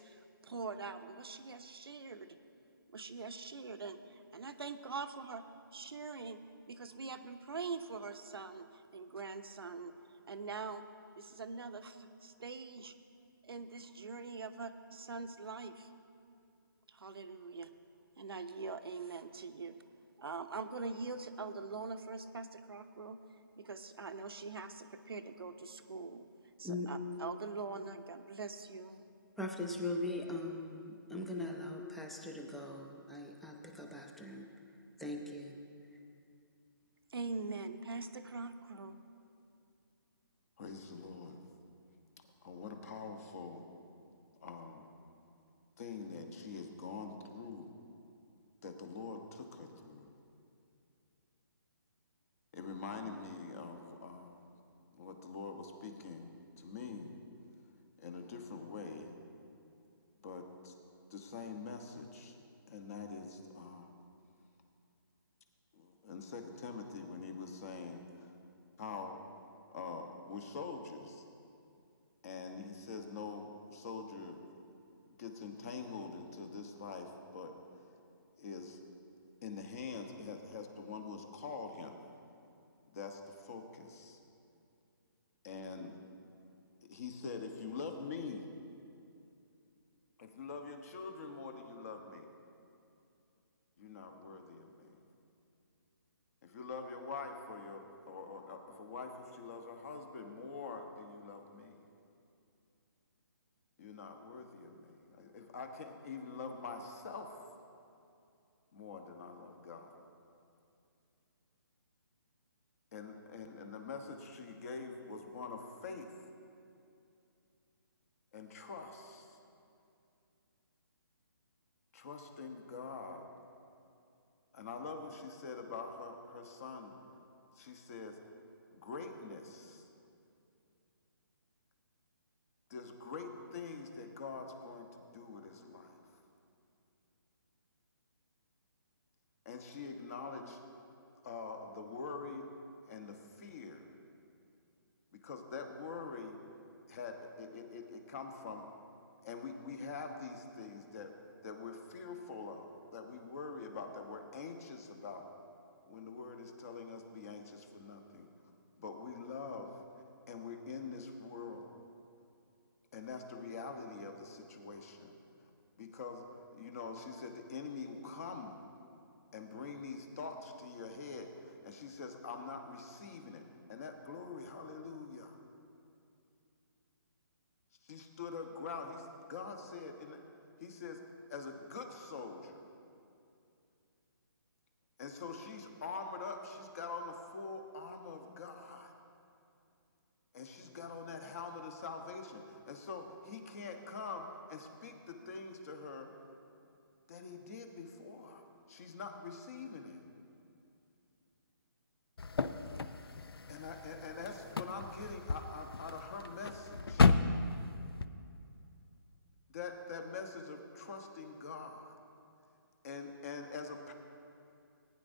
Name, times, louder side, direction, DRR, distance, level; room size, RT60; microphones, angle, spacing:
voice 1, 0.0-2.4 2.9-5.4 5.7-6.4 6.7-9.9 10.3-10.8 11.1-12.9 13.4-15.9 16.9-17.7 18.2-19.8 20.2-23.2 23.6-26.3 26.6-29.0 37.1-38.9, right 4 dB, 85° right, 9 dB, 0.8 m, -43 dB
voice 2, 29.4-34.5 35.0-35.6, left 2 dB, ahead, 1 dB, 0.4 m, -40 dB
voice 3, 40.6-41.4 42.4-43.6 44.4-44.8 45.8-47.7 48.6-50.2 52.5-54.5 54.9-56.3 56.6-57.2 58.0-59.2 60.2-60.7 61.1-62.4 62.7-63.9 65.7-68.3 68.8-69.2 69.7-71.2 72.2-74.4 75.2-77.6 78.4-78.8 79.4-82.0 82.9-84.2 85.4-86.0 86.9-88.5 90.2-92.3 93.8-95.0 96.4-101.9 103.8-107.3 108.7-109.9 112.9-116.1 118.3-119.4 121.9-123.3 124.5-126.9 127.5-128.2 128.7-129.8 132.7-135.9 139.4-140.6 141.2-142.5 142.9-143.9 145.1-146.4 146.9-148.7 149.2-151.1 151.4-155.3 155.9-158.3 158.8-159.8 160.3-161.8 162.9-165.2 165.8-166.3 166.5-168.6 169.3-175.4 177.8-180.2 180.6-181.0 181.3-182.6 185.0-188.9 190.3-196.1 197.1-200.0 203.5-207.1 209.5-212.0 212.8-213.9, left 4 dB, 40° left, 5 dB, 1.1 m, -45 dB
sound 1, 202.2-208.1, left 4 dB, 90° left, 0.5 m, -33 dB
19.0 x 9.9 x 2.7 m, 2.6 s
hypercardioid pair, 160°, 12 cm